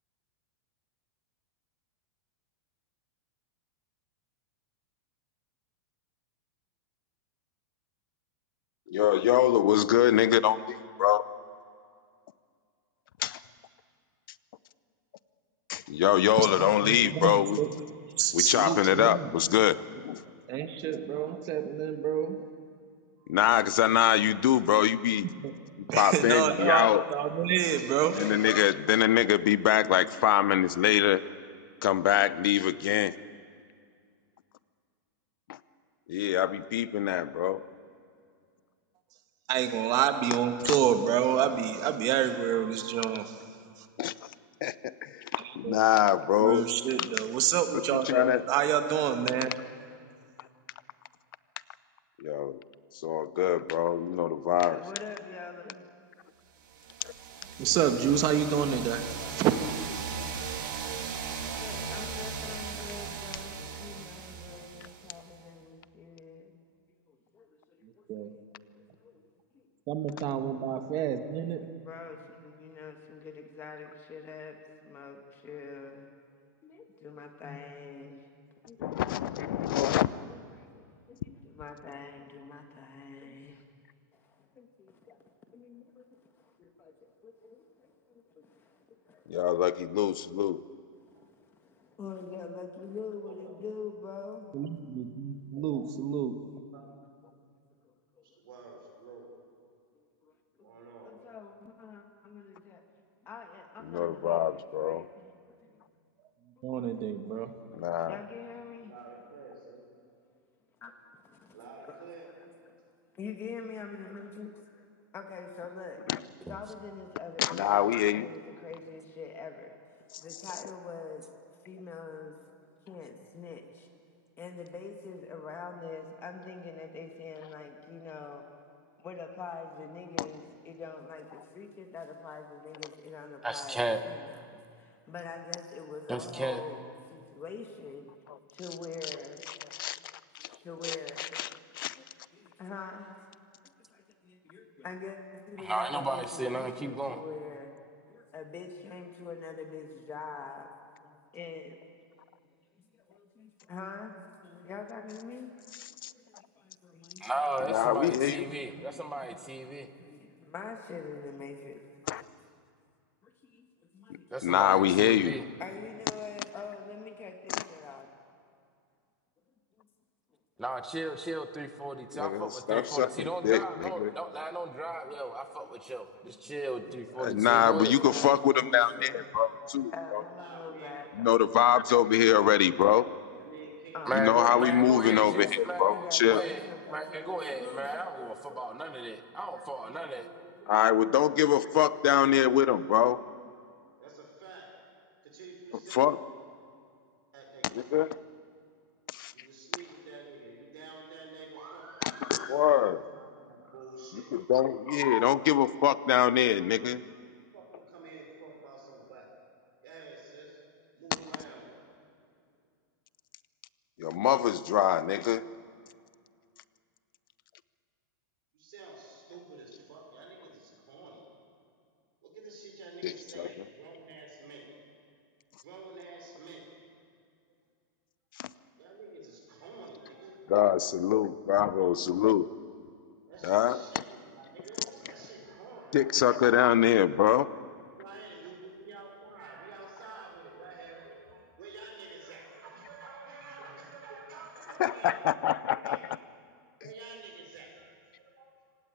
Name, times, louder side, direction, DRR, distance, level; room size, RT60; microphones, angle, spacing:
voice 1, 8.9-11.2 13.2-13.4 15.7-17.6 18.3-19.8 20.0-20.2 23.3-25.3 25.9-27.0 28.1-31.2 31.8-33.1 35.5-35.6 36.1-37.6 40.6-40.8 44.0-44.1 44.6-46.7 47.0-47.1 47.7-48.4 52.2-52.6 53.0-54.8 78.8-80.1 89.3-90.6 103.8-105.0 107.7-108.2 116.1-116.2 117.4-118.3 130.2-130.3 139.5-140.0 140.4-140.5 140.8-141.5 141.8-141.9 156.0-156.1 157.7-158.5 162.1-162.2 164.4-165.4 167.5-167.6 172.1-174.1 177.2-180.2 181.2-183.0 184.1-186.4 190.7-193.2 195.9-196.2 197.7-198.2 199.1-199.3 202.0-203.0 204.3-207.0 214.0-215.4 223.0-223.5 228.4-228.5 230.5-232.5 233.4-233.8 235.9-237.5 244.8-246.0, left 12 dB, 70° left, 18 dB, 0.7 m, -25 dB
voice 2, 16.4-17.7 18.2-19.3 20.5-22.5 25.4-25.5 25.9-28.6 39.5-43.4 43.8-43.9 45.4-45.8 46.4-49.5 57.6-59.5 68.1-68.3 69.9-71.7 94.5-96.4 106.6-107.5, right 10 dB, 30° right, 9 dB, 1.3 m, -28 dB
voice 3, 54.6-55.9 61.6-66.6 67.1-68.4 68.7-69.2 69.5-69.7 70.2-70.3 71.4-76.1 76.6-78.3 78.7-78.9 80.2-83.7 84.1-89.3 91.0-94.6 97.8-98.4 99.9-100.3 101.0-102.8 103.2-105.8 106.6-107.0 107.3-107.8 108.1-108.9 110.8-111.6 111.8-112.0 112.3-112.7 113.1-114.9 115.1-116.0 116.5-121.3 121.6-122.4 122.9-124.0 124.4-128.4 129.0-133.8 134.0-136.8 137.1-138.1 138.5-139.4 140.4-141.4 142.0-143.2 143.9-147.7 148.1-150.7 151.0-151.8 152.9-157.3 158.4-161.9 163.2-163.7 163.9-164.3 165.5-168.1 169.8-169.9 174.1-174.7 175.0-175.2 175.5-175.7 176.3-176.6 177.3-179.2 179.9-181.4 183.9-184.9 185.6-188.7, left 5 dB, 20° left, 5 dB, 1.5 m, -45 dB
sound 1, 56.7-65.4, right 6 dB, 60° right, 3.1 m, -38 dB
voice 4, 98.3-99.3 100.6-101.1 105.6-105.7 107.8-108.1 108.7-109.9 111.5-112.3 179.6-179.8 180.2-182.4 183.3-185.2 186.4-187.6 188.6-189.0 189.4-190.9 191.2-192.9 194.0-194.7 195.2-196.1 197.3-197.8 199.3-205.0 206.5-206.7 207.5-209.3 209.8-210.6 210.9-211.9 216.3-216.4 218.5-221.2 222.2-224.7 225.6-226.7 228.8-230.4 230.8-230.9 231.8-232.1 233.2-236.3 238.0-246.0 246.8-247.9 248.2-248.5, right 4 dB, 75° right, 0 dB, 5.6 m, -49 dB
voice 5, 133.4-134.0 136.1-136.6 145.6-147.2 157.2-159.9 164.3-165.4 170.6-178.0 184.1-190.2, right 1 dB, 5° right, 8 dB, 1.1 m, -36 dB
25.5 x 18.0 x 8.7 m, 2.3 s
supercardioid pair, 160°, 12 cm